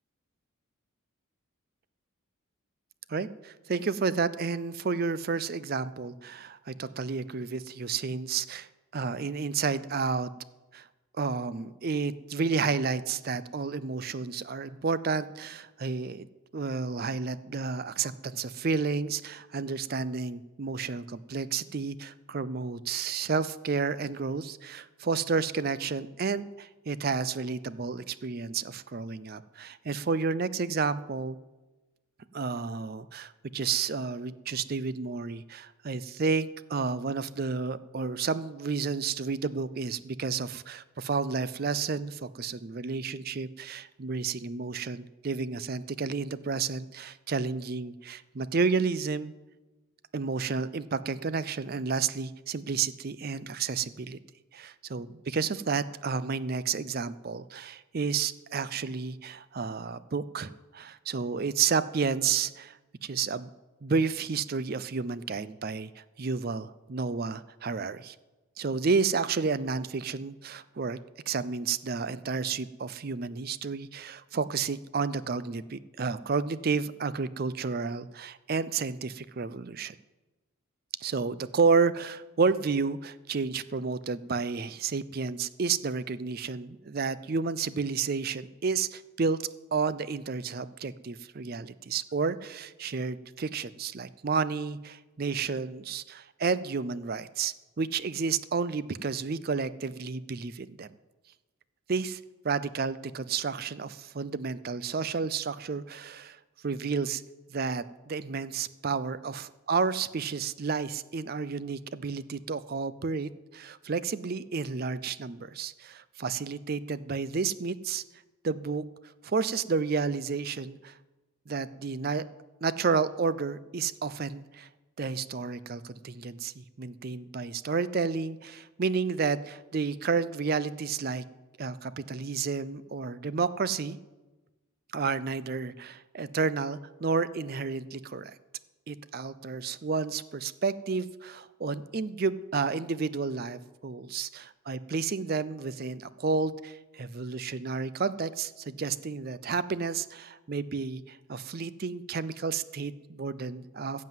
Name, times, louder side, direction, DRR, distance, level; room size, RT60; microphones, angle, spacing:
voice 1, 3.1-8.7 8.9-10.3 10.7-10.9 11.2-16.3 16.5-31.4 32.3-49.3 50.1-54.2 54.5-63.5 63.8-68.1 68.6-71.0 71.3-80.0 81.0-89.4 89.7-100.9 101.9-102.2 102.4-106.4 106.6-107.2 107.5-118.0 118.4-118.8 119.3-120.9 121.5-122.2 122.6-124.7 125.0-131.2 131.6-134.0 134.9-138.3 138.9-154.0, right 5 dB, 45° right, 16 dB, 0.4 m, -31 dB
15.0 x 7.5 x 7.6 m, 1.1 s
head